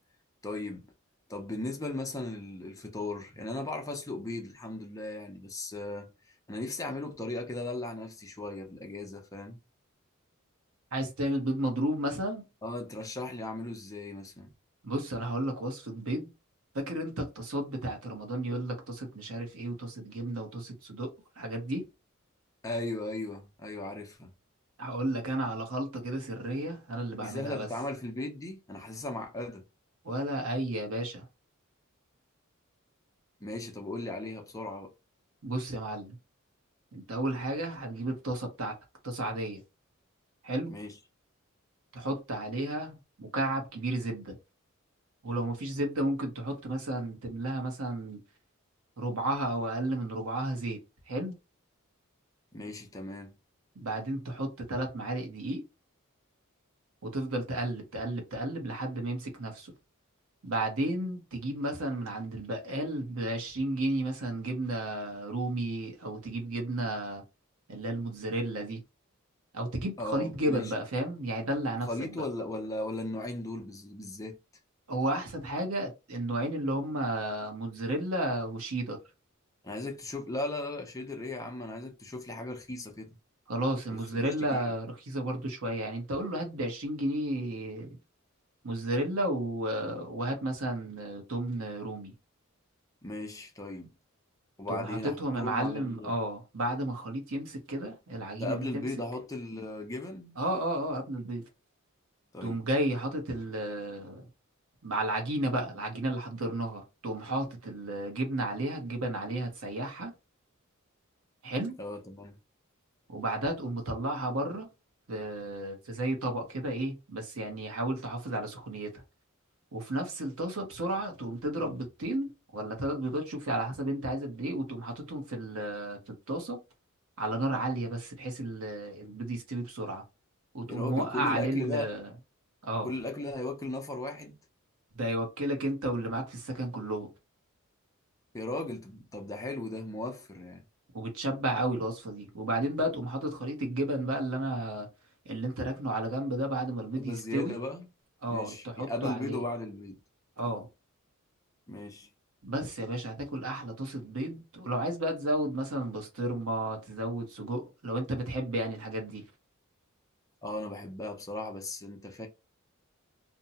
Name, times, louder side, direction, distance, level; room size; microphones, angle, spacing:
voice 1, 0.4-0.9 1.3-9.6 12.6-14.5 22.6-24.3 27.2-29.6 33.4-34.9 40.7-40.9 52.5-53.4 70.0-70.7 71.8-74.4 79.6-83.2 83.9-84.6 93.0-93.9 94.6-96.1 98.4-100.4 102.3-102.6 111.8-112.4 130.6-131.9 132.8-134.4 138.3-140.6 147.0-147.9 148.3-150.0 151.7-152.1 160.4-162.3, left 2 dB, 15° left, 0.5 m, -37 dB
voice 2, 10.9-12.4 14.8-16.3 16.7-21.8 24.8-27.7 30.0-31.2 35.4-36.2 36.9-38.8 39.0-39.6 40.4-40.8 41.9-44.4 45.2-48.2 49.0-50.8 51.1-51.4 53.8-55.6 57.0-59.7 60.4-67.2 67.7-68.8 69.5-72.2 74.9-79.0 83.5-88.0 88.6-92.1 94.7-98.9 100.4-101.5 102.4-104.3 104.8-110.1 111.4-111.8 113.1-114.7 115.1-119.0 119.7-126.6 127.2-130.0 130.5-132.1 132.6-132.9 134.9-137.1 140.9-144.9 145.2-147.6 148.2-149.4 150.4-150.7 152.4-159.2, right 1 dB, 85° right, 0.9 m, -33 dB
2.7 x 2.1 x 2.7 m
head